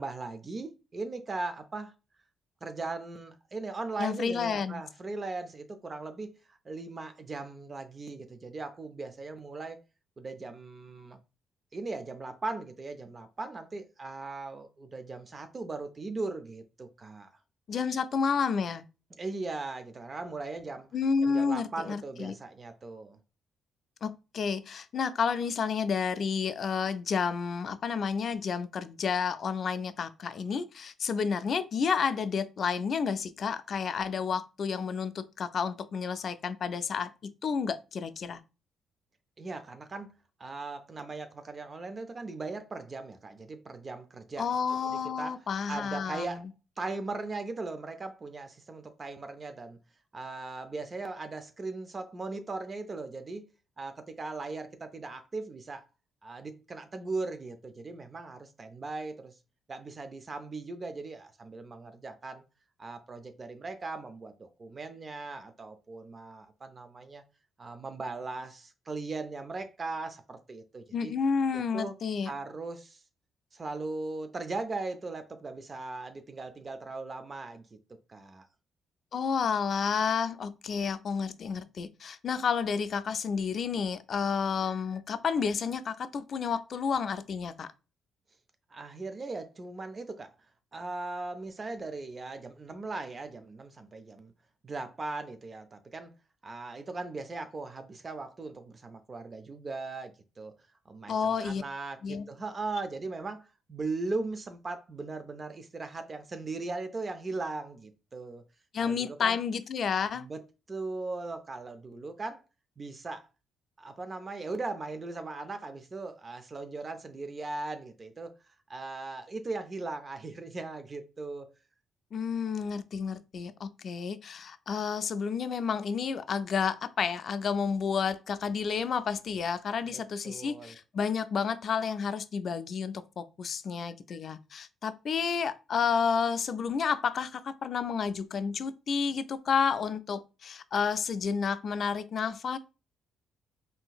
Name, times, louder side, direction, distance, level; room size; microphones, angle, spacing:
voice 1, 0.0-1.9 2.6-9.8 10.2-11.2 11.7-17.3 19.2-20.9 21.2-23.2 39.4-40.1 40.4-44.8 45.2-45.4 45.7-46.5 46.8-49.8 50.1-53.5 53.8-55.9 56.2-59.4 59.7-62.4 62.8-67.2 67.6-71.1 71.7-71.9 72.2-73.0 73.5-77.8 78.1-78.5 88.7-90.3 90.7-94.3 94.6-96.1 96.4-100.5 100.9-108.4 108.8-109.4 110.1-110.4 110.7-112.4 112.8-113.3 113.8-121.5 129.9-130.8, right 3 dB, 35° right, 0.4 m, -38 dB
voice 2, 4.0-4.8 17.7-18.9 20.9-22.3 24.0-38.4 44.4-46.4 70.9-72.3 79.1-87.7 101.1-101.6 102.0-102.3 108.7-110.3 122.1-142.6, left 6 dB, 55° left, 0.3 m, -30 dB
3.7 x 2.6 x 2.3 m
cardioid pair, 90°, 0 cm